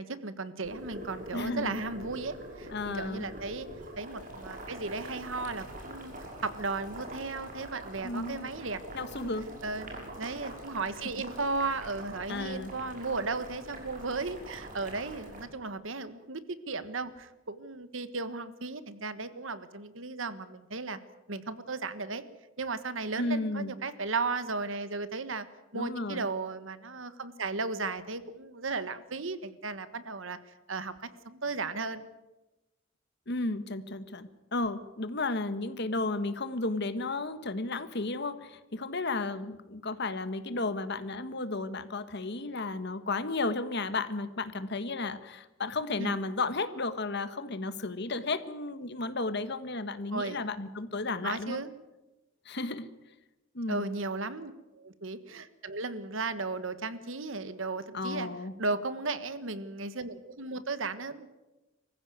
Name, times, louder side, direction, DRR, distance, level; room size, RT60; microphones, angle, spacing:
voice 1, 0.0-3.7 4.0-6.1 6.4-8.8 9.1-9.3 9.6-21.0 21.3-22.2 22.6-25.4 25.7-32.1 46.0-46.1 50.1-50.4 51.2-51.7 53.7-58.3 58.6-61.3, right 3 dB, 65° right, 13 dB, 1.4 m, -35 dB
Boiling, 0.6-15.4, right 1 dB, 40° right, 6.0 m, -44 dB
voice 2, 1.3-1.7 2.7-3.3 8.0-8.5 8.9-9.6 12.3-12.7 23.2-23.7 25.7-26.2 33.3-51.6 52.4-52.9 53.5-53.8 57.9-58.5, left 3 dB, 55° left, 12 dB, 1.4 m, -33 dB
24.0 x 15.5 x 9.5 m, 1.1 s
head